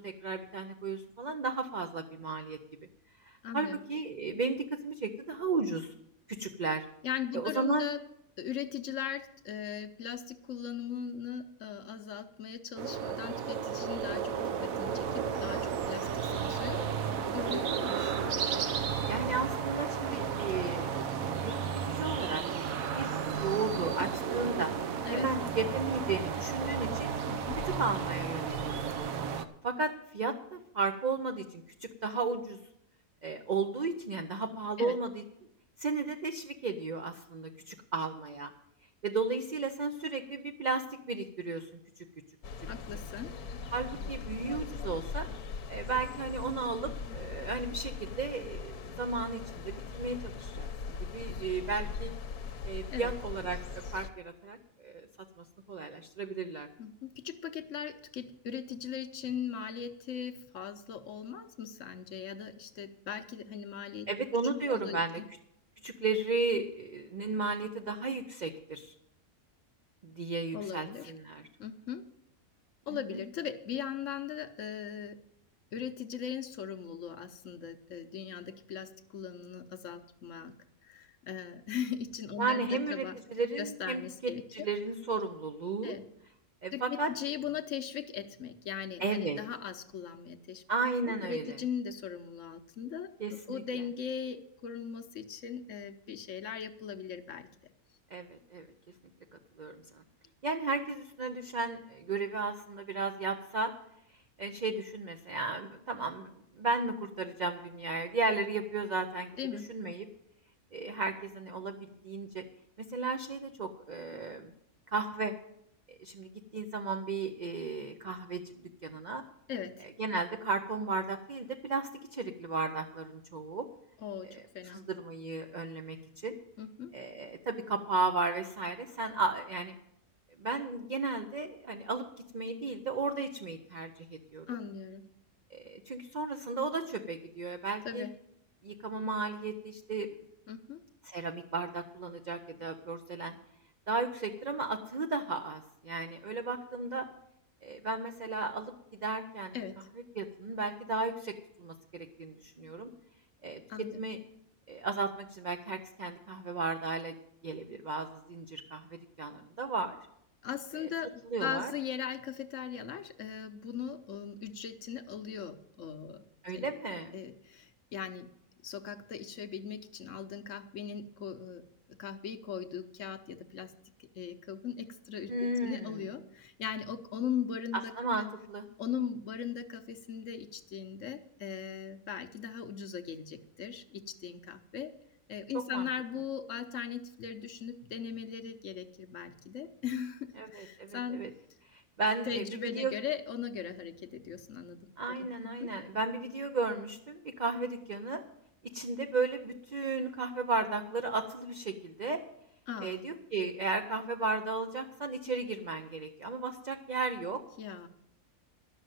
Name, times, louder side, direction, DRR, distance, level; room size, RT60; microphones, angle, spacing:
voice 1, 0.0-2.6 3.2-5.9 6.3-6.8 7.3-7.9 19.0-20.9 21.4-21.6 21.8-22.4 22.9-24.7 25.1-27.1 27.6-29.0 29.6-32.6 33.2-35.2 35.8-38.5 39.0-42.0 43.7-45.3 45.7-52.1 52.6-54.6 54.8-55.1 55.4-56.7 64.1-65.2 65.8-68.9 70.0-71.5 73.1-73.2 82.4-86.0 86.6-87.1 89.0-89.4 90.7-91.5 93.2-93.6 98.1-98.7 99.6-100.0 100.4-103.7 104.4-109.3 109.7-110.1 110.7-112.4 112.9-114.5 114.9-115.3 115.9-118.5 118.8-119.2 120.0-123.7 124.2-126.4 126.9-129.7 130.4-132.0 132.3-134.1 134.3-134.5 135.5-138.1 138.6-140.1 141.0-143.3 143.9-147.1 147.6-148.7 149.0-149.5 150.1-151.3 151.6-152.9 153.4-153.6 154.0-154.2 154.7-157.1 157.4-160.0 161.3-161.7 166.4-167.2 175.3-176.0 178.0-178.6 185.7-185.8 190.4-191.3 191.7-192.9 195.0-198.2 198.7-202.2 202.8-207.4, right 3 dB, 45° right, 5 dB, 0.6 m, -34 dB
voice 2, 3.4-3.8 7.0-8.0 8.4-14.3 14.6-17.0 17.3-18.9 25.0-25.3 27.3-27.6 34.8-35.0 42.7-43.4 52.9-53.1 56.8-64.3 64.6-65.2 70.5-71.1 71.6-72.1 72.9-75.2 75.7-80.5 80.8-83.2 83.6-84.7 85.8-86.1 86.7-90.6 91.0-97.7 109.4-109.7 119.5-119.9 124.0-124.3 124.5-124.8 126.6-126.9 134.5-135.0 137.8-138.1 140.5-140.8 149.5-149.8 153.7-154.0 160.4-166.2 166.5-166.7 167.1-168.3 168.6-173.7 174.0-177.9 178.2-178.3 178.8-184.9 185.3-191.2 192.3-195.3 195.6-195.7 202.7-203.1 207.6-207.9, left 8 dB, 65° left, 8 dB, 1.1 m, -39 dB
sound 1, 12.8-29.4, right 7 dB, 70° right, 1.2 m, -33 dB
sound 2, 42.4-54.1, left 5 dB, 85° left, 1.3 m, -40 dB
12.5 x 6.4 x 9.0 m, 0.78 s
omnidirectional pair, 1.5 m